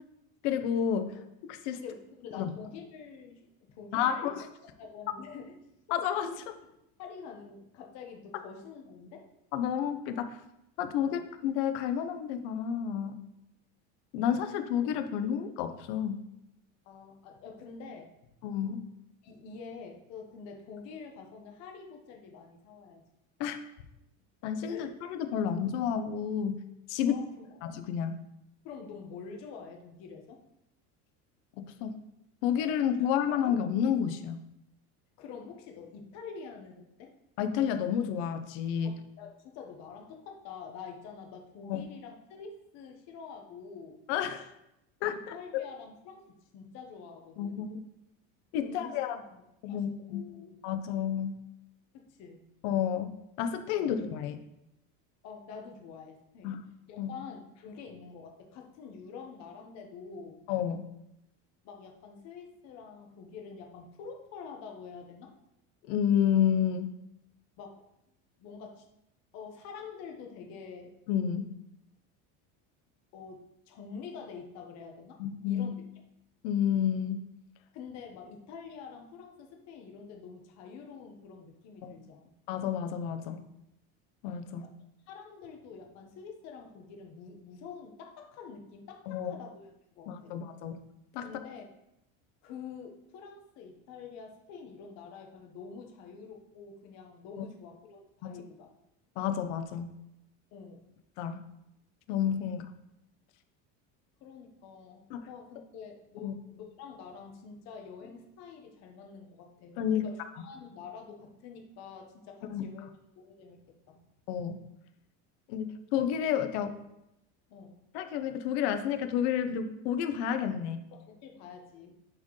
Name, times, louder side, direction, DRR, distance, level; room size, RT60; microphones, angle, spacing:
voice 1, 0.4-1.1 1.4-1.8 2.3-2.5 3.9-4.5 5.9-6.5 9.5-10.4 10.8-13.2 14.1-16.2 18.4-18.8 23.4-23.6 24.4-26.6 26.9-27.2 27.6-28.2 31.6-32.0 32.4-34.4 37.4-39.0 41.7-41.8 44.1-44.5 45.0-45.1 47.4-47.8 48.5-49.2 49.6-50.3 50.6-51.4 52.6-53.1 53.4-54.4 56.4-56.6 57.0-57.1 60.5-60.8 65.9-66.9 71.1-71.5 75.2-75.7 76.4-77.2 81.8-81.9 82.5-83.4 84.2-84.7 89.1-89.3 90.1-90.8 91.1-91.2 99.2-99.9 101.2-101.4 102.1-102.7 105.1-105.3 106.2-106.3 109.8-110.0 112.5-112.7 114.3-114.6 115.5-116.7 117.9-120.9, left 9 dB, 80° left, 8 dB, 0.9 m, -30 dB
voice 2, 1.7-4.4 4.8-5.5 6.5-6.6 7.0-9.3 11.0-11.2 16.8-18.1 19.2-23.0 24.7-24.9 27.1-27.5 28.6-30.4 32.7-33.1 35.2-37.1 38.8-44.0 45.1-46.2 46.5-47.8 48.6-49.4 49.7-50.6 51.9-52.4 53.7-53.9 55.2-56.6 56.9-60.4 61.6-65.3 67.6-67.9 68.4-68.9 69.3-70.9 73.1-75.2 75.4-75.7 77.7-82.3 84.6-84.7 85.1-90.4 91.2-91.7 92.4-98.7 100.5-100.8 102.4-102.6 104.2-112.9 113.1-114.0 117.5-117.8 120.9-122.0, left 5 dB, 50° left, 2 dB, 1.2 m, -47 dB
11.0 x 4.5 x 3.2 m, 0.85 s
cardioid pair, 175°, 33 cm